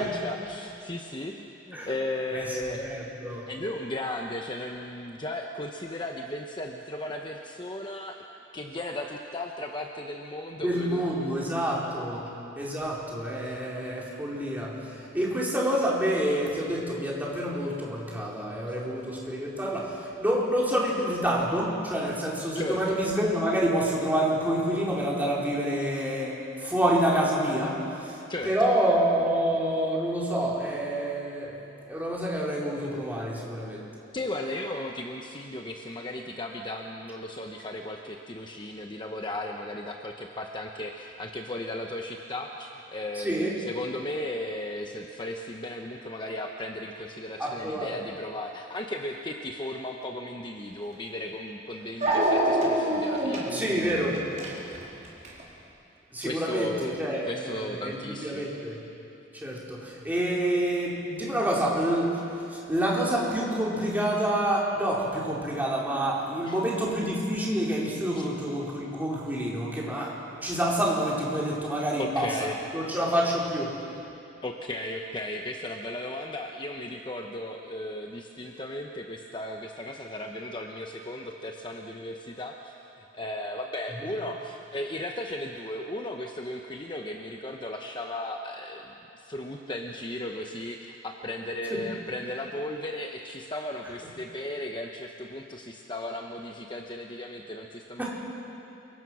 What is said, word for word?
Sì, sì. Eh, eh, e lui è un grande, cioè non- già considerati, pensare di trovare una persona che viene da tutt'altra parte del mondo. Del mondo, esatto, esatto, è, è follia. E questa cosa a me, ti ho detto, mi è davvero molto mancata e avrei voluto sperimentarla. Non, non sono in ritardo, cioè nel senso se Cioè, domani mi sveglio magari posso trovare un coinquilino per andare a vivere fuori da casa mia, certo. però non lo so, è, è una cosa che avrei voluto provare sicuramente. Sì, guarda, io ti consiglio che se magari ti capita, non lo so, di fare qualche tirocinio, di lavorare magari da qualche parte anche, anche fuori dalla tua città, eh, Sì, secondo me eh, se faresti bene comunque magari a prendere in a considerazione l'idea di provare. provare, anche perché ti forma un po' come individuo, vivere con, con degli effetti sconosciuti alla fine. Sì, vero, Questo, sicuramente, cioè, questo eh, tantissimo. indubbiamente, certo. E dimmi una cosa, l- la cosa più complicata, no, più complicata, ma il momento più difficile che hai vissuto con il tuo conqui- coinquilino, che ma ci sarà stato un momento in cui hai detto magari Ok. basta, non ce la faccio più. Ok, ok, questa è una bella domanda. Io mi ricordo eh, distintamente questa, questa cosa sarà avvenuta al mio secondo o terzo anno di università. Eh, vabbè, uno, eh, in realtà ce n'è due. Uno, questo coinquilino che mi ricordo lasciava eh, frutta in giro così a prendere, a prendere la polvere e ci stavano queste pere che a un certo punto si stavano a modificare geneticamente, non si stanno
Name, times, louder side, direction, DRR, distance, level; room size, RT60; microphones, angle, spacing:
voice 1, 0.0-2.9 3.5-8.2 8.5-11.7 13.4-13.6 18.6-18.8 22.5-23.0 28.3-28.7 34.1-53.6 56.2-58.5 66.4-66.6 68.1-68.3 70.0-70.1 72.0-72.6 74.4-98.1, left 1 dB, 25° left, 2 dB, 1.0 m, -36 dB
voice 2, 2.8-3.5 10.6-12.2 12.6-26.3 26.6-28.2 28.4-31.6 31.9-33.8 43.1-43.5 47.4-48.0 53.5-54.2 56.1-58.8 59.4-62.2 62.5-70.1 70.4-72.3 72.7-73.7 91.7-91.8 98.0-98.1, right 1 dB, 10° right, -5 dB, 4.5 m, -27 dB
Dog, 50.9-51.0 52.0-55.4, right 1 dB, 40° right, 4.4 m, -26 dB
28.0 x 23.5 x 6.3 m, 2.8 s
head